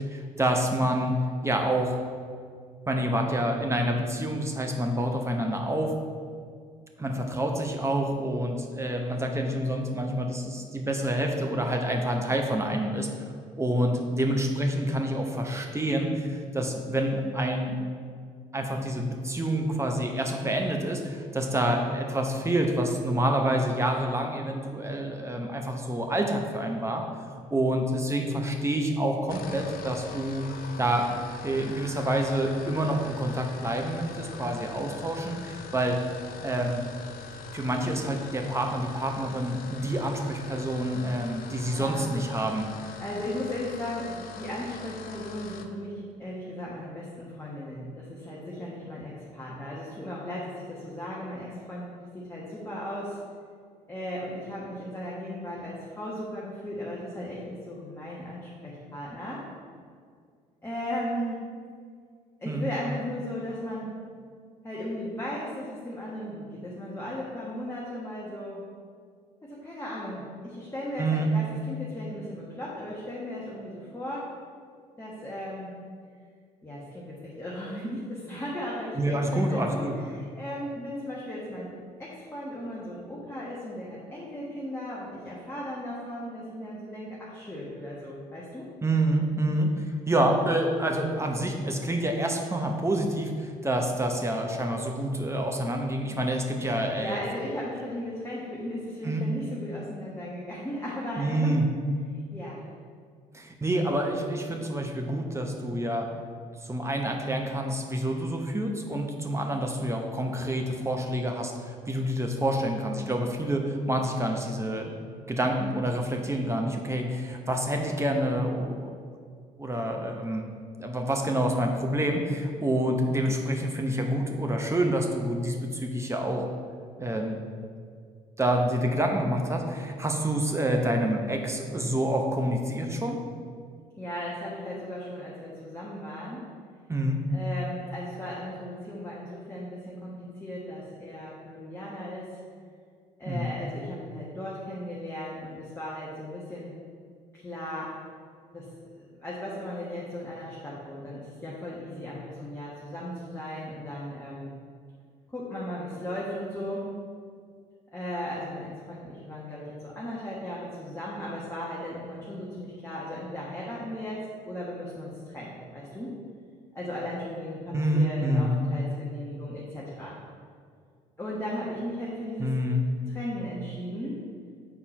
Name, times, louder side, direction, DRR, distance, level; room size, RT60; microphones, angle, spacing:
voice 1, 0.1-1.1 1.4-2.0 2.9-5.9 7.0-13.3 13.6-17.8 18.5-27.0 27.5-31.1 31.4-36.0 36.4-36.8 37.5-42.7 62.5-62.7 71.0-71.3 78.9-80.0 88.8-97.2 99.0-99.2 101.2-101.6 103.3-106.1 106.6-114.9 115.3-118.9 119.6-120.5 120.8-126.4 127.0-127.4 128.4-133.2 136.9-137.2 143.2-143.5 167.7-168.6 172.4-172.8, right 1 dB, 15° right, 2 dB, 0.8 m, -27 dB
sound 1, 29.2-45.7, left 6 dB, 45° left, 0.6 m, -43 dB
voice 2, 41.6-42.0 43.0-53.2 53.9-59.4 60.6-61.4 62.4-64.0 64.6-68.6 69.4-74.3 75.0-75.8 76.6-81.7 82.0-88.7 97.0-101.6 102.3-102.6 134.0-136.4 137.3-142.3 143.2-146.7 147.3-148.0 148.5-154.5 155.3-156.9 157.9-166.1 166.7-170.2 171.2-172.5 173.1-174.2, left 1 dB, 10° left, -7 dB, 1.4 m, -36 dB
7.1 x 4.3 x 4.3 m, 2.1 s
figure-of-eight pair, 50°, 20 cm